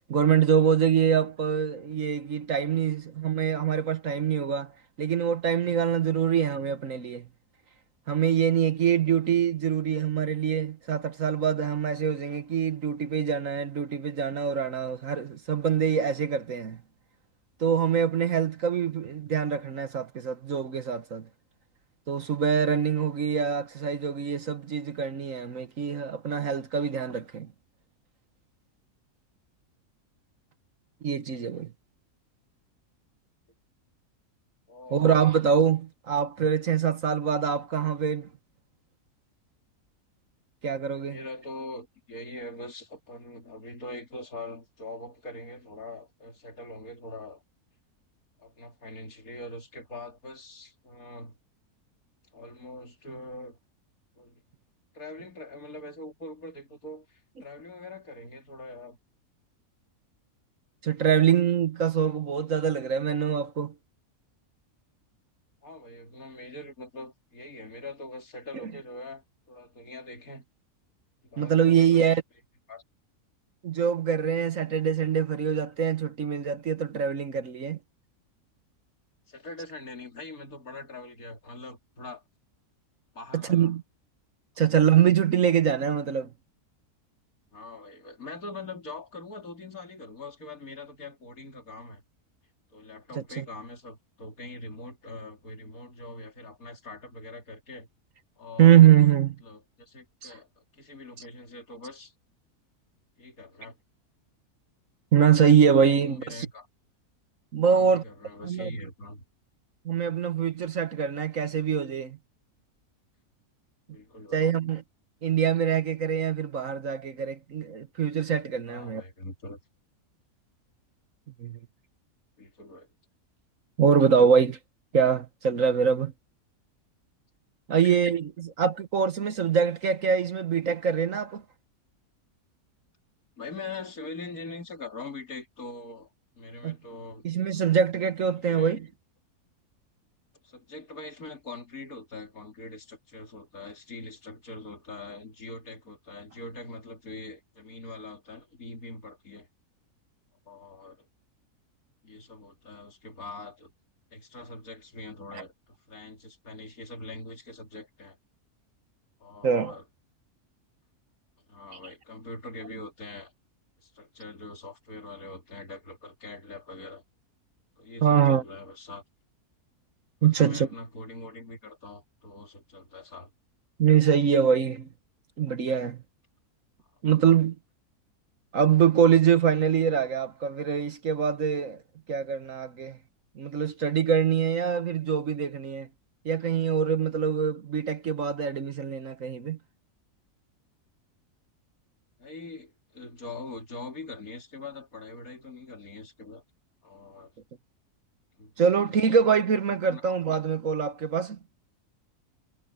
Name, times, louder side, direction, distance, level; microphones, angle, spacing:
voice 1, 0.1-4.7 5.0-7.2 8.1-16.8 17.6-21.2 22.1-27.5 31.0-31.7 34.9-38.3 40.6-41.2 60.8-63.7 71.4-72.2 73.6-77.8 83.3-83.8 84.6-86.3 93.4-93.5 98.6-99.3 100.2-100.3 105.1-106.5 107.5-108.0 108.4-108.7 109.8-112.2 114.3-114.8 115.2-119.0 121.4-121.6 123.8-124.6 124.9-126.1 127.7-131.4 136.6-136.7 137.2-138.9 159.4-159.7 168.0-168.4 170.2-170.7 173.8-174.9 175.4-176.0 177.0-177.5 178.5-181.8 182.1-183.0 183.4-185.9 186.2-189.6 198.6-201.4, right 8 dB, 60° right, 1.5 m, -24 dB
voice 2, 34.7-35.1 40.9-47.4 48.4-51.4 52.3-53.6 54.2-54.4 54.9-59.0 62.1-62.2 65.6-70.4 71.2-72.2 72.7-72.8 79.3-82.2 83.1-83.7 87.5-92.0 92.7-97.9 98.4-98.8 99.4-102.1 103.2-103.8 105.9-106.7 107.7-109.2 113.9-114.5 118.7-119.6 122.4-122.9 127.7-128.0 133.4-136.1 136.4-137.2 137.5-137.8 138.4-138.8 140.4-149.5 150.5-151.1 152.0-153.7 154.1-158.2 159.2-159.8 161.5-163.3 163.8-167.0 167.8-169.0 170.2-173.3 192.2-196.4 196.8-197.3 198.4-199.1 199.9-200.0, left 2 dB, 65° left, 4.3 m, -43 dB
omnidirectional pair, 1.6 m